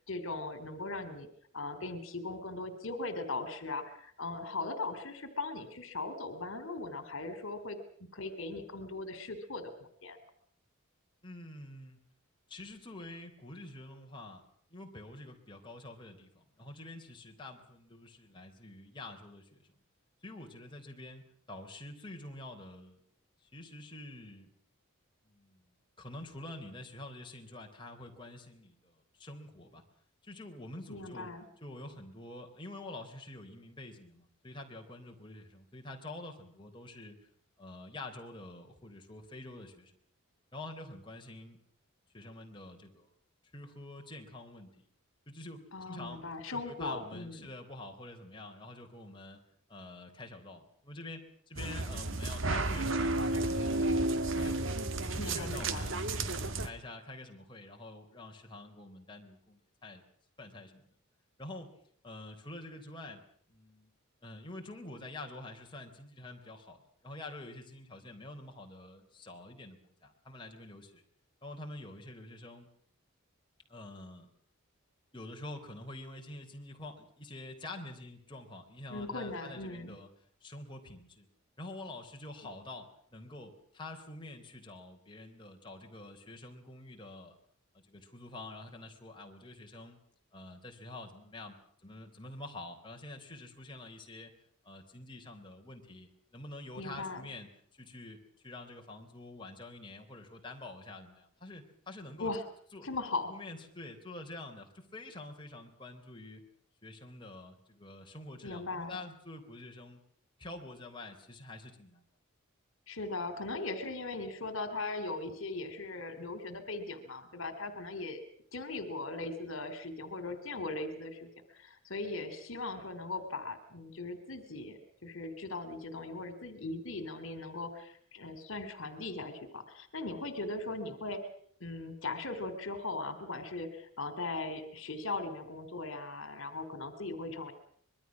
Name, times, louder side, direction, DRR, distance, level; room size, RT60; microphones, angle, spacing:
voice 1, 0.1-1.3 1.5-7.8 8.1-10.2 30.9-31.4 45.7-47.5 55.2-55.9 78.9-80.0 96.7-97.3 102.2-102.4 102.8-103.3 108.4-109.0 112.9-118.2 118.5-131.2 131.6-137.5, left 3 dB, 65° left, 10 dB, 2.9 m, -39 dB
voice 2, 11.2-12.0 12.5-14.4 14.7-19.7 20.2-21.2 21.5-23.0 23.5-24.5 25.2-25.7 26.0-29.8 30.2-31.3 31.6-37.2 37.6-39.9 40.5-41.6 42.1-43.1 43.5-44.7 45.3-46.2 46.5-49.4 49.7-54.0 54.3-54.6 55.0-56.4 56.6-60.0 60.4-60.8 61.4-61.7 62.0-63.2 63.5-63.9 64.2-71.0 71.4-72.7 73.7-74.3 75.1-80.1 80.4-81.3 81.6-87.4 87.9-90.0 90.3-91.5 91.8-94.3 94.6-97.5 97.8-98.2 98.4-102.3 102.7-102.9 103.3-106.4 106.8-110.0 110.4-112.0, left 2 dB, 20° left, 2 dB, 3.6 m, -47 dB
sound 1, 51.6-56.7, right 2 dB, 60° right, 1.8 m, -32 dB
25.5 x 22.0 x 6.1 m, 0.62 s
head